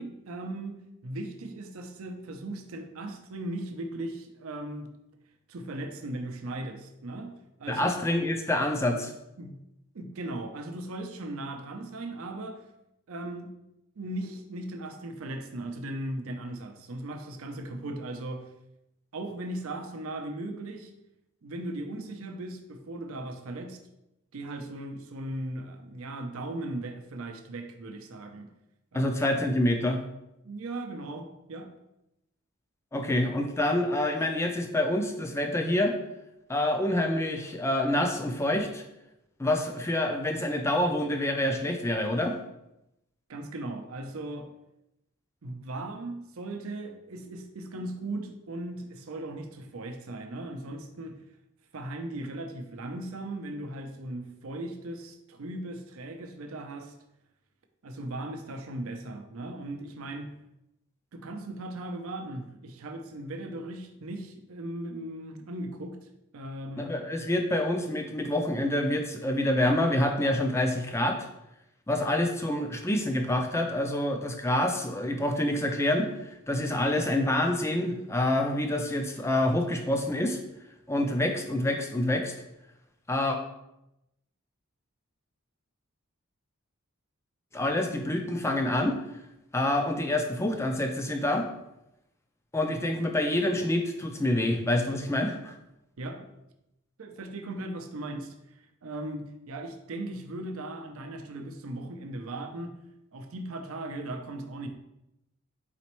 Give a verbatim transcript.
Ähm, wichtig ist, dass du versuchst, den Astring nicht wirklich ähm, zu verletzen, wenn du schneidest. Ne? Also, der Astring ist der Ansatz. Genau, also du sollst schon nah dran sein, aber ähm, nicht, nicht den Astring verletzen, also den, den Ansatz, sonst machst du das Ganze kaputt. Also auch wenn ich sage, so nah wie möglich, wenn du dir unsicher bist, bevor du da was verletzt, geh halt so, so ein ja, Daumen we vielleicht weg, würde ich sagen. Also zwei Zentimeter? Ja, genau, ja. Okay, und dann, äh, ich meine, jetzt ist bei uns das Wetter hier äh, unheimlich äh, nass und feucht, was für, wenn es eine Dauerwunde wäre, ja schlecht wäre, oder? Ganz genau, also warm sollte, ist, ist, ist ganz gut und es sollte auch nicht zu feucht sein. Ne? Ansonsten verheilen die relativ langsam, wenn du halt so ein feuchtes, trübes, träges Wetter hast. Also warm ist da schon besser. Ne? Und ich meine, du kannst ein paar Tage warten. Ich habe jetzt den Wetterbericht nicht ähm, angeguckt. Ähm es wird bei uns mit, mit Wochenende wird's wieder wärmer. Wir hatten ja schon dreißig Grad, was alles zum Sprießen gebracht hat. Also das Gras, ich brauche dir nichts erklären, das ist alles ein Wahnsinn, äh, wie das jetzt äh, hochgesprossen ist und wächst und wächst und wächst. Äh, alles, die Blüten fangen an äh, und die ersten Fruchtansätze sind da. Und ich denke mir, bei jedem Schnitt tut es mir weh. Weißt du, was ich meine? Ja, ich verstehe komplett, was du meinst. Ähm, ja, ich denke, ich würde da an deiner Stelle bis zum Wochenende warten. Auf die paar Tage, da kommt es auch nicht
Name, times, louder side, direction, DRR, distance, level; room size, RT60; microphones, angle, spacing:
voice 1, 0.0-4.9 5.5-7.3 7.6-7.9 9.4-9.6 9.9-12.6 13.1-13.6 14.0-18.5 19.1-20.9 21.4-23.8 24.3-28.5 28.9-29.1 30.4-31.7 43.3-44.5 45.4-51.2 51.7-56.9 57.8-60.3 61.1-66.0 66.3-67.0 96.0-96.3 97.0-102.7 103.1-104.7, right 1 dB, 70° right, 6 dB, 0.5 m, -38 dB
voice 2, 7.7-9.1 28.9-30.0 32.9-36.0 36.5-38.8 39.4-42.4 66.8-71.2 71.9-76.1 76.5-80.4 80.9-82.3 83.1-83.4 87.5-89.0 89.5-91.5 92.5-95.5, left 1 dB, 10° left, 4 dB, 0.4 m, -27 dB
4.1 x 4.1 x 3.0 m, 0.87 s
head